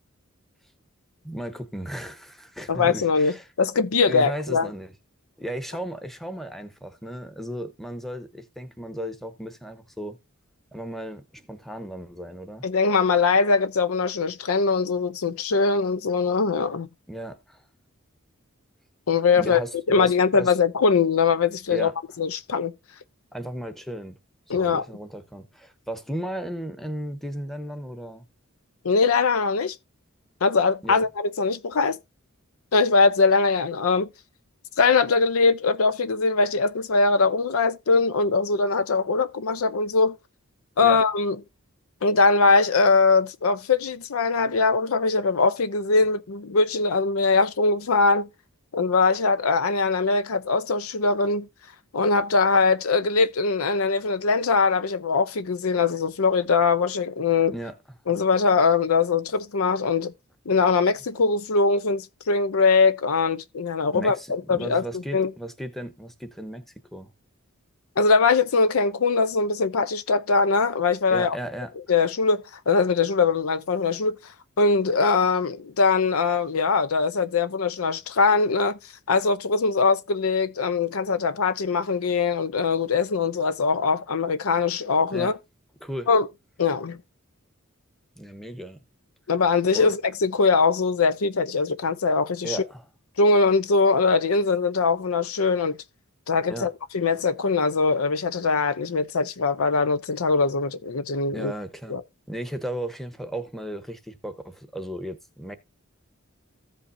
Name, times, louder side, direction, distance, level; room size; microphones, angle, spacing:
voice 1, 1.2-3.5 4.1-4.9 5.4-10.2 10.7-12.7 17.1-17.6 19.3-20.5 21.7-21.9 23.3-24.2 24.5-28.2 30.8-31.0 40.8-41.0 57.5-57.7 63.9-66.7 66.9-67.1 71.1-71.8 85.1-85.4 85.8-86.1 88.1-88.8 89.7-89.9 92.4-92.8 96.5-96.7 101.3-102.0 102.3-105.5, right 1 dB, ahead, 1.0 m, -35 dB
voice 2, 2.7-4.7 12.6-16.9 19.1-19.6 19.9-21.9 22.2-22.7 24.5-24.8 28.8-29.8 30.4-32.0 32.7-34.1 34.8-40.2 40.8-41.4 42.0-48.3 48.7-51.5 51.9-57.5 58.1-60.1 60.5-65.3 68.0-71.4 71.9-74.2 74.6-78.8 79.1-85.3 86.1-86.3 86.6-87.0 89.3-92.6 93.2-95.8 96.3-101.5 101.9-102.0, left 4 dB, 80° left, 0.7 m, -22 dB
15.0 x 5.3 x 2.7 m
head